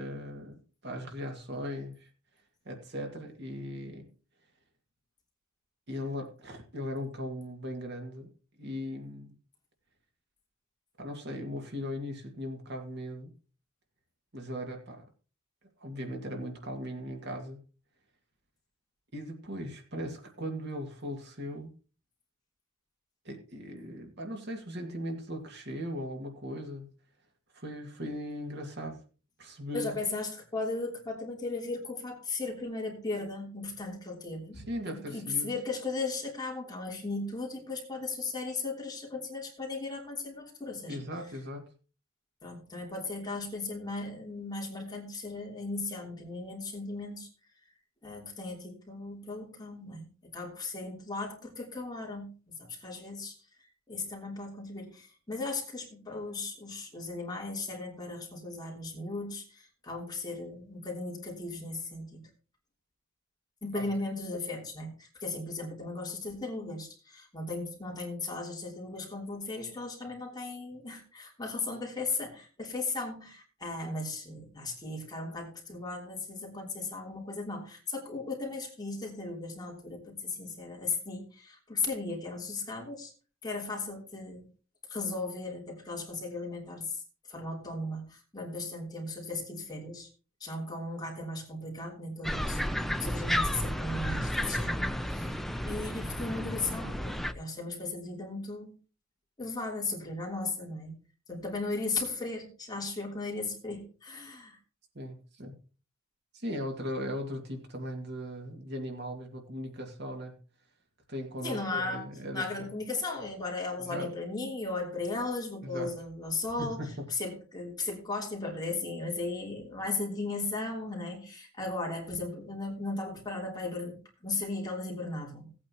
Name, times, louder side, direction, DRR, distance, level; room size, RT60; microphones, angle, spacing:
voice 1, 0.0-2.1 2.7-4.1 5.9-8.3 8.6-9.3 11.0-13.3 14.3-15.0 15.8-17.6 19.1-21.7 23.2-26.9 27.5-29.0 29.4-30.0 34.5-35.5 40.9-41.7 63.7-63.9 104.9-105.5 106.3-110.4 111.1-112.7 113.8-114.1 115.6-115.9 116.6-116.9, equal, 55° right, 3 dB, 2.2 m, -38 dB
voice 2, 29.7-41.0 42.4-47.3 48.0-52.3 52.6-53.3 53.9-62.2 63.6-83.1 83.4-84.5 84.9-87.0 87.3-90.1 90.4-95.3 95.6-98.7 99.4-100.9 101.3-104.6 111.4-112.1 112.3-125.5, left 3 dB, 20° left, -1 dB, 3.2 m, -36 dB
sound 1, 92.2-97.3, left 1 dB, ahead, 0.5 m, -32 dB
17.5 x 8.8 x 3.0 m, 0.36 s
head